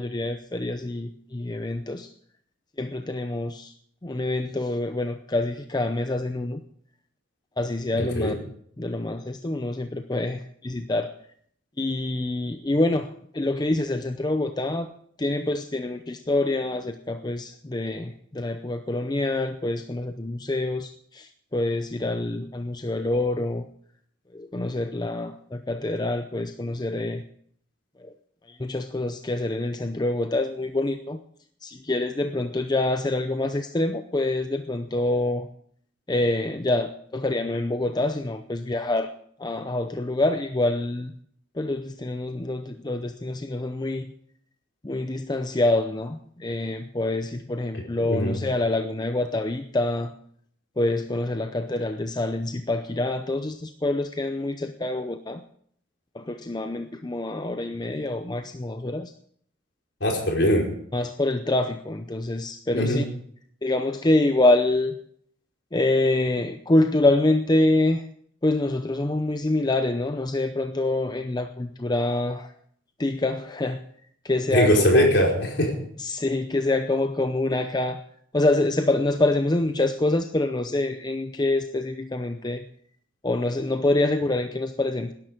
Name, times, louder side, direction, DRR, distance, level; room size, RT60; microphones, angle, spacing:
voice 1, 0.0-2.1 2.8-3.7 4.0-6.6 7.6-8.3 8.8-11.1 11.8-14.9 15.2-23.7 24.3-27.2 28.0-28.1 28.5-31.2 31.6-35.5 36.1-39.1 39.4-41.1 41.6-44.1 44.8-50.1 50.8-55.4 56.1-59.1 60.9-63.0 63.6-65.0 65.7-68.0 68.4-72.5 73.0-73.8 74.2-75.1 76.0-78.0 78.3-82.7 83.2-85.1, left 2 dB, 20° left, 7 dB, 0.6 m, -26 dB
voice 2, 7.9-8.3 48.0-48.3 60.0-60.7 62.7-63.0 74.5-75.7, equal, 60° left, -1 dB, 4.8 m, -21 dB
18.5 x 10.5 x 5.1 m, 0.65 s
head